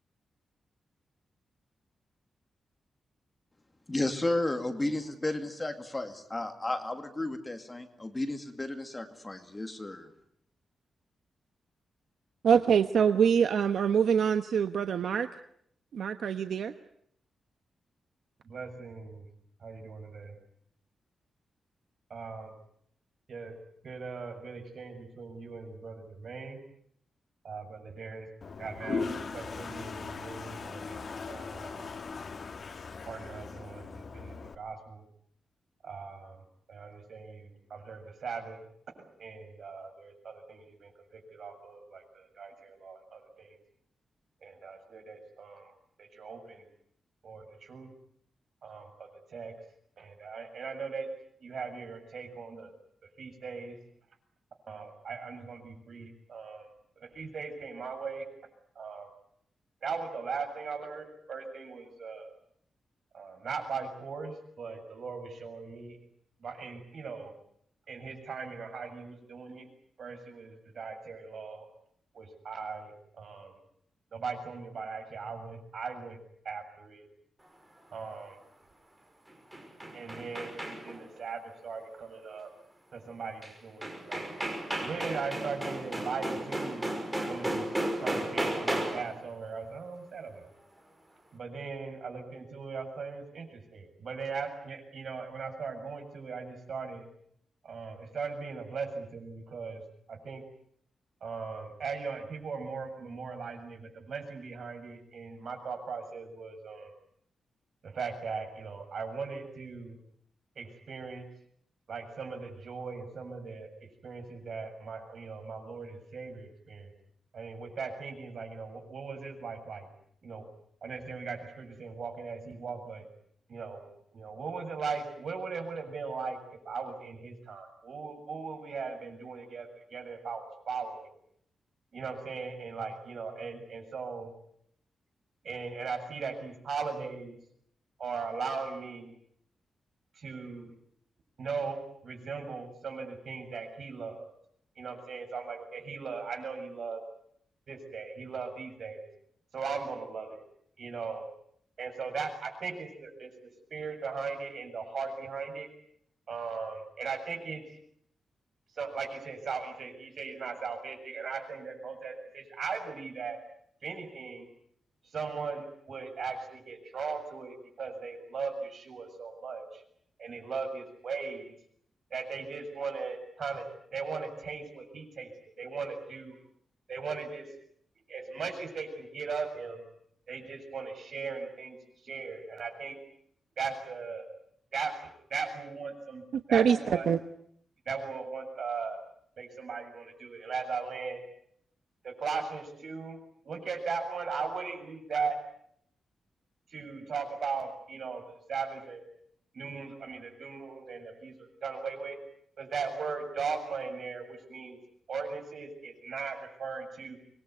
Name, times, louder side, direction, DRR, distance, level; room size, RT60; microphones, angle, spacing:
voice 1, 3.9-10.1, left 2 dB, 15° left, 7 dB, 2.3 m, -33 dB
voice 2, 12.4-15.3 15.9-16.7 186.5-187.2, right 7 dB, 75° right, 9 dB, 1.1 m, -25 dB
voice 3, 18.4-19.2 19.6-20.3 22.1-22.5 23.3-23.6 23.8-26.6 27.4-28.3 28.6-32.0 33.0-35.0 35.8-36.4 36.7-38.6 39.2-43.6 44.4-45.7 46.0-46.7 47.2-47.9 48.6-49.5 50.0-51.1 51.4-52.7 53.2-53.8 54.7-56.7 57.0-58.2 58.8-59.1 59.8-62.3 63.1-66.0 66.4-67.3 67.9-69.7 70.0-71.7 72.1-73.6 74.1-76.2 76.4-77.0 77.9-78.4 79.9-82.5 82.9-84.3 84.8-86.8 87.3-87.7 88.0-90.5 91.3-97.0 97.6-99.8 100.1-100.4 101.2-106.9 107.8-110.0 110.6-111.2 111.9-116.9 117.3-119.9 120.2-120.4 120.8-123.1 123.5-123.9 124.1-126.4 126.6-131.1 131.9-134.3 135.4-137.4 138.0-139.1 140.1-140.7 141.4-144.3 144.8-147.0 147.7-149.1 149.5-150.4 150.8-151.3 151.8-155.7 156.3-157.6 158.7-163.4 163.8-164.5 165.0-169.8 170.2-171.5 172.1-173.7 173.9-175.3 175.6-176.4 176.9-177.5 178.1-179.8 180.3-181.8 182.0-183.0 183.6-184.3 184.7-186.2 186.5-187.1 187.9-189.0 189.4-191.2 192.0-193.2 193.4-195.4 196.7-199.1 199.5-202.2 202.6-204.8 205.1-207.2, right 5 dB, 60° right, 5 dB, 7.4 m, -38 dB
Toilet flush, 28.4-34.5, left 4 dB, 45° left, 2.2 m, -39 dB
sound 1, 79.3-81.1 83.4-83.5 83.8-89.2, right 1 dB, 15° right, 5.8 m, -34 dB
26.0 x 22.5 x 9.6 m, 0.70 s
wide cardioid pair, 140°, 0 cm